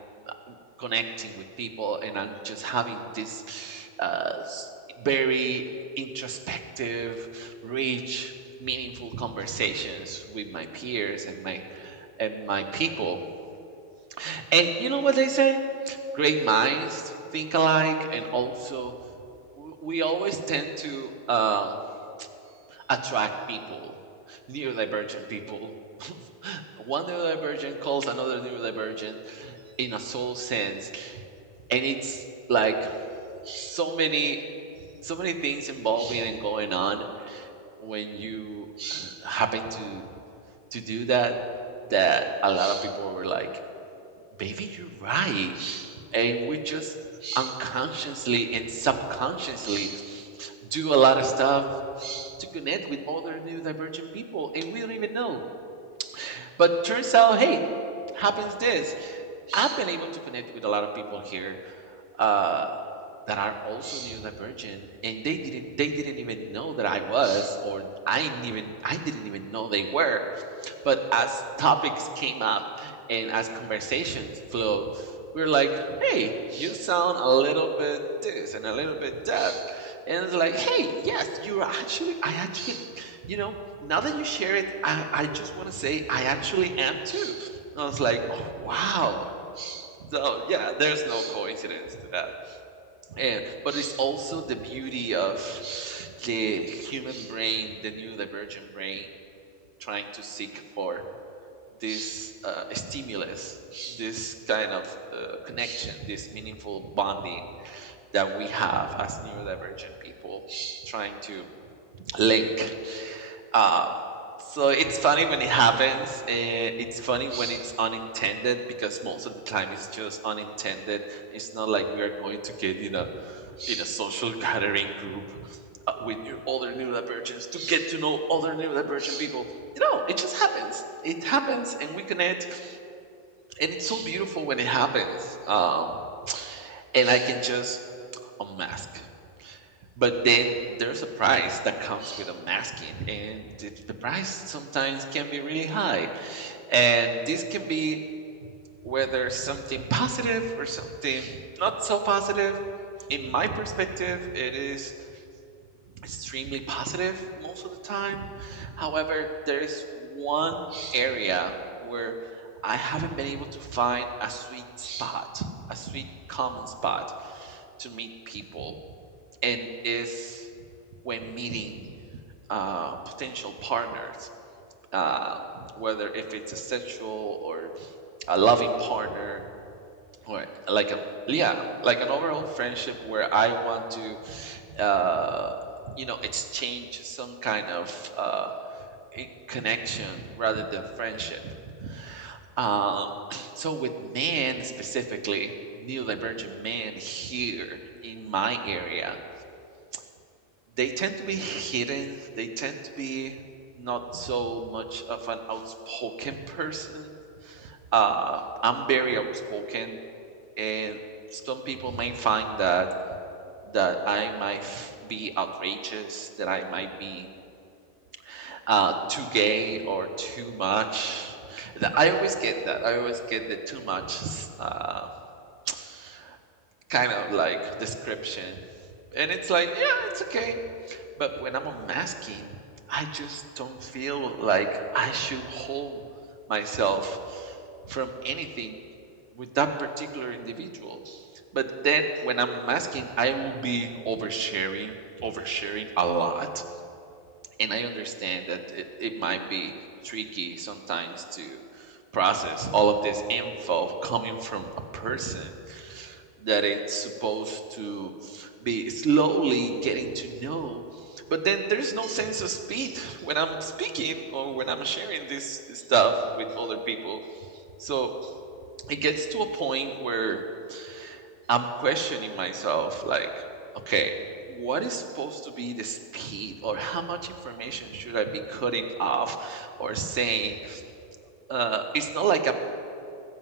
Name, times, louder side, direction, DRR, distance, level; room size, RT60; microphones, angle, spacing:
voice 1, 0.3-4.7 5.0-5.6 6.0-8.3 8.6-13.2 14.2-15.6 15.9-18.9 19.6-21.8 22.2-22.3 22.7-24.0 24.3-25.7 26.0-31.2 31.7-33.0 33.4-34.4 35.0-37.5 37.8-40.0 40.7-41.3 41.9-43.5 44.4-47.0 47.2-51.6 52.0-55.4 56.0-57.7 58.1-59.2 59.5-61.8 62.2-62.8 63.3-83.6 83.8-89.3 89.6-92.6 93.1-99.1 99.8-101.0 101.8-111.4 112.1-113.9 114.4-125.6 125.9-129.4 129.8-132.8 133.6-136.0 136.2-137.8 138.2-139.1 139.4-139.6 140.0-143.7 144.0-148.0 148.8-152.6 153.1-154.9 156.0-161.6 161.8-168.8 169.4-170.5 171.0-171.9 172.5-174.3 174.9-177.9 178.3-179.4 180.2-181.0 181.3-185.6 186.0-188.8 189.1-195.5 195.8-199.2 199.9-200.0 200.8-203.4 203.8-207.1 207.4-210.0 210.6-211.0 211.3-212.9 213.7-217.3 218.3-225.1 225.7-226.4 226.9-228.6 229.1-230.6 230.9-232.5 232.9-236.0 236.5-237.6 237.8-238.8 239.4-241.2 241.5-244.9 245.2-246.6 247.6-249.7 250.0-254.7 254.9-267.2 267.8-268.3 268.9-270.4 270.7-271.2 271.5-273.4 273.9-274.1 274.5-280.8 281.5-282.5, right 6 dB, 65° right, 8 dB, 1.1 m, -28 dB
20.0 x 7.4 x 5.7 m, 2.7 s
omnidirectional pair, 1.4 m